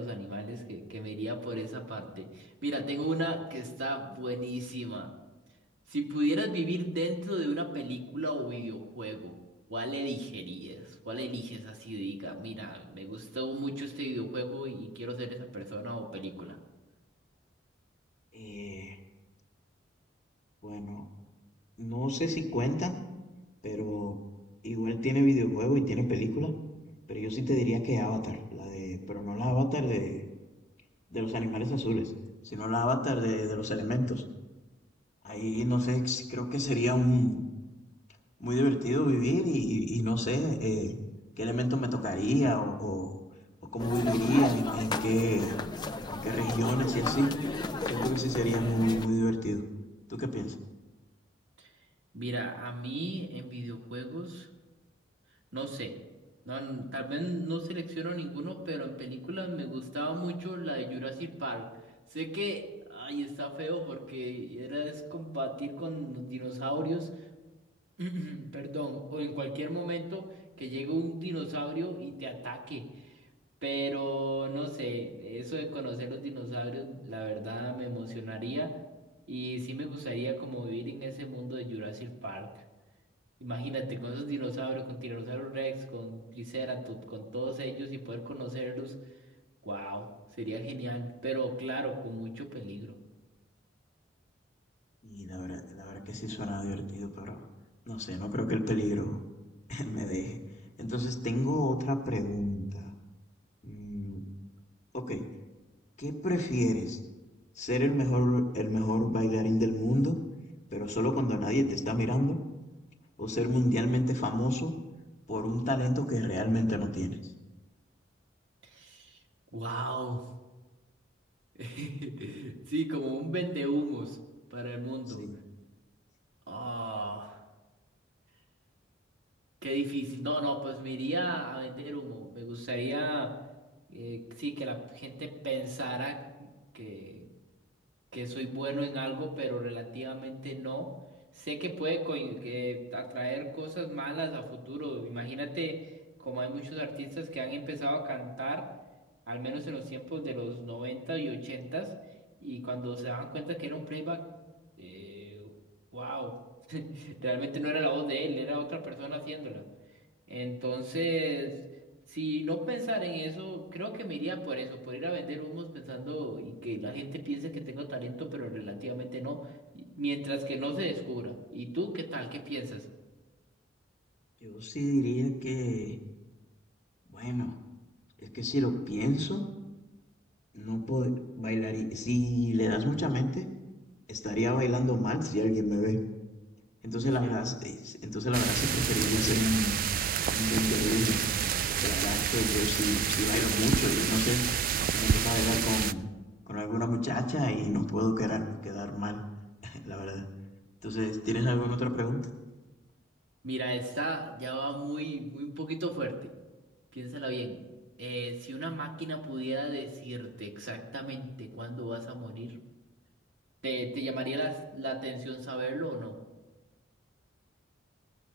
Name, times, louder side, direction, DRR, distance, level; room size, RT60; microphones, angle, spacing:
voice 1, 0.0-5.1 5.9-9.4 9.7-16.6 52.1-54.5 55.5-55.9 56.5-61.7 62.1-62.6 62.9-67.1 68.0-70.3 70.6-72.8 73.6-78.7 79.3-82.5 83.4-88.9 89.6-90.1 90.4-92.9 118.7-119.2 119.5-120.3 121.6-124.2 124.5-125.2 126.5-127.4 129.6-133.3 133.9-136.5 136.7-137.3 138.1-140.9 141.4-145.9 146.2-148.7 149.3-151.9 152.4-154.2 154.8-155.5 155.9-156.3 156.7-159.6 160.3-161.5 162.1-172.8 187.0-187.3 203.4-206.3 206.9-207.6 208.0-212.6 213.6-216.2, right 1 dB, 75° right, 1 dB, 1.8 m, -35 dB
voice 2, 18.3-19.0 20.6-21.0 21.8-23.0 23.6-24.2 24.6-26.5 27.1-30.2 31.1-32.1 32.4-34.2 35.2-37.4 38.4-40.9 41.4-43.1 43.7-45.5 46.1-47.3 47.8-49.6 50.1-50.5 95.0-97.5 97.9-99.2 99.7-100.4 100.8-102.9 103.6-104.2 104.9-105.2 106.0-107.0 107.6-110.2 110.7-112.4 113.2-114.7 115.3-117.2 125.2-125.3 174.4-175.9 177.1-177.5 178.2-179.4 180.5-183.4 184.1-186.0 186.8-189.8 190.3-191.3 191.7-194.4 194.9-196.0 196.5-199.2 199.6-200.3 200.8-202.2, left 1 dB, 40° left, 3 dB, 1.5 m, -29 dB
sound 1, 43.8-49.1, left 3 dB, 25° left, 0.5 m, -34 dB
sound 2, 188.3-195.9, right 8 dB, 50° right, 0.4 m, -29 dB
19.5 x 7.8 x 5.5 m, 1.2 s
head